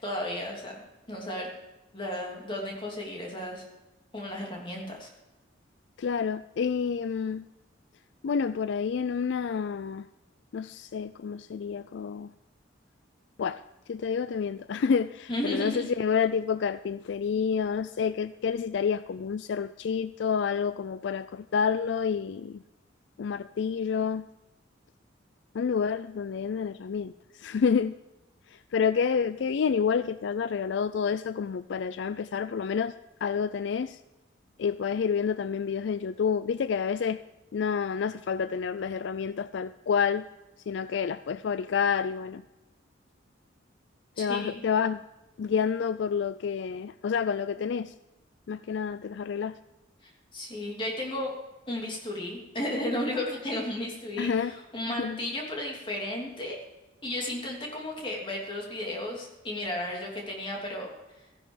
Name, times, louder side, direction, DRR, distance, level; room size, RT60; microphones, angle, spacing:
voice 1, 0.0-0.8 1.1-1.5 1.9-3.6 4.1-5.1 15.3-15.8 44.2-44.5 50.0-51.3 51.7-56.6 57.0-60.9, left 1 dB, 25° left, -1 dB, 3.0 m, -34 dB
voice 2, 6.0-7.4 8.2-10.1 10.5-12.3 13.4-13.6 13.9-22.6 23.2-24.3 25.5-27.9 28.5-32.9 33.2-34.0 34.6-37.2 37.5-40.2 40.7-42.4 44.2-45.0 45.4-47.9 48.5-49.6 54.2-54.5 55.0-55.2, left 6 dB, 65° left, 14 dB, 0.3 m, -29 dB
15.0 x 11.0 x 4.9 m, 1.0 s
head